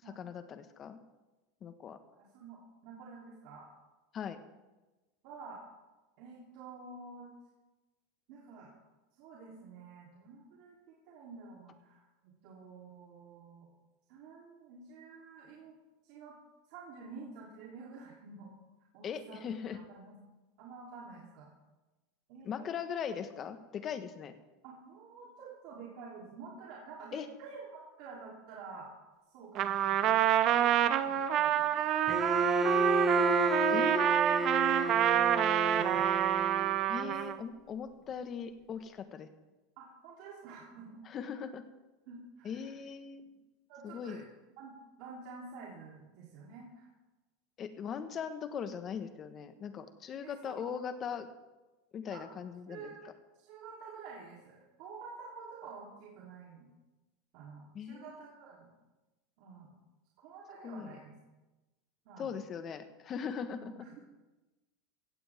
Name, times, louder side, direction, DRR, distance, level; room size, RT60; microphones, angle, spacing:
voice 1, 0.0-1.0 1.6-2.0 4.1-4.4 19.0-19.8 22.4-24.3 27.1-27.3 33.7-34.2 36.9-39.3 41.0-41.6 42.4-43.2 43.8-44.2 47.6-51.3 51.9-52.9 57.7-58.2 60.6-61.0 62.2-63.7, left 7 dB, 35° left, 9 dB, 1.5 m, -40 dB
voice 2, 2.2-3.7 5.2-5.6 6.2-7.3 8.3-8.7 9.2-12.0 12.4-13.7 14.1-15.7 16.0-16.4 16.7-18.5 18.9-19.4 19.7-20.2 20.6-21.5 22.3-22.8 24.6-28.9 29.3-30.6 31.0-31.7 34.3-35.2 35.7-36.1 37.0-37.1 39.8-41.0 42.1-42.7 43.7-44.2 44.6-46.9 50.2-50.7 52.1-52.3 52.7-53.1 53.5-56.7 57.3-58.7 59.4-59.7 60.2-61.1 62.0-62.3 63.4-64.0, right 4 dB, 60° right, -5 dB, 3.5 m, -49 dB
Trumpet, 29.6-37.4, right 11 dB, 45° right, 0.9 m, -27 dB
Bowed string instrument, 32.1-36.8, equal, 5° right, 1.6 m, -32 dB
17.0 x 15.5 x 3.7 m, 1.1 s
supercardioid pair, 120°, 0 cm